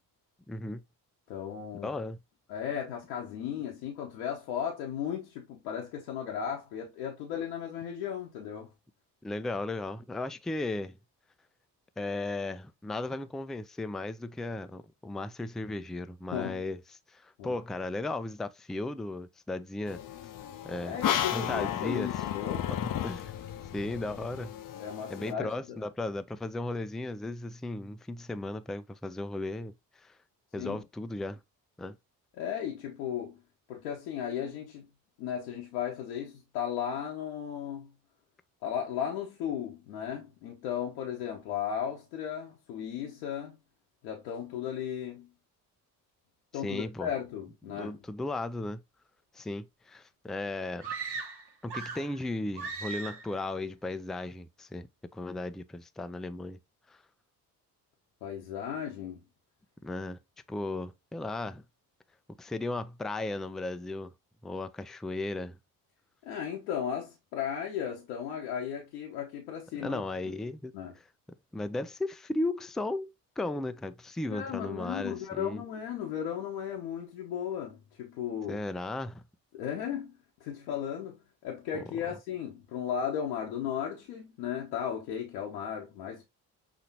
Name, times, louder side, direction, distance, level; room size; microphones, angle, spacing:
voice 1, 0.5-0.8 1.8-2.2 9.2-11.0 12.0-16.8 17.1-20.0 20.6-21.0 21.3-22.1 22.8-23.3 23.7-24.5 25.1-30.2 30.5-31.4 31.8-32.0 46.5-47.1 47.7-48.8 49.3-50.9 51.6-54.9 55.1-56.6 56.9-57.0 59.8-60.2 60.5-61.6 62.4-64.1 64.4-65.6 69.8-70.7 71.5-75.6 78.5-79.2, left 2 dB, ahead, 0.3 m, -35 dB
voice 2, 1.3-1.9 2.5-8.7 16.3-16.6 17.4-17.6 20.8-22.7 24.8-25.8 30.6-30.8 32.4-33.4 33.7-34.9 35.2-37.9 38.6-43.6 44.0-45.3 46.5-48.0 58.2-59.2 66.2-70.0 70.7-70.9 74.3-78.6 79.5-80.1 80.4-86.2, left 8 dB, 80° left, 1.0 m, -35 dB
sound 1, 19.9-25.3, left 11 dB, 45° left, 0.6 m, -34 dB
sound 2, 50.8-52.2 52.6-53.4, right 4 dB, 60° right, 1.1 m, -38 dB
6.1 x 2.9 x 2.7 m
hypercardioid pair, 50°, 45 cm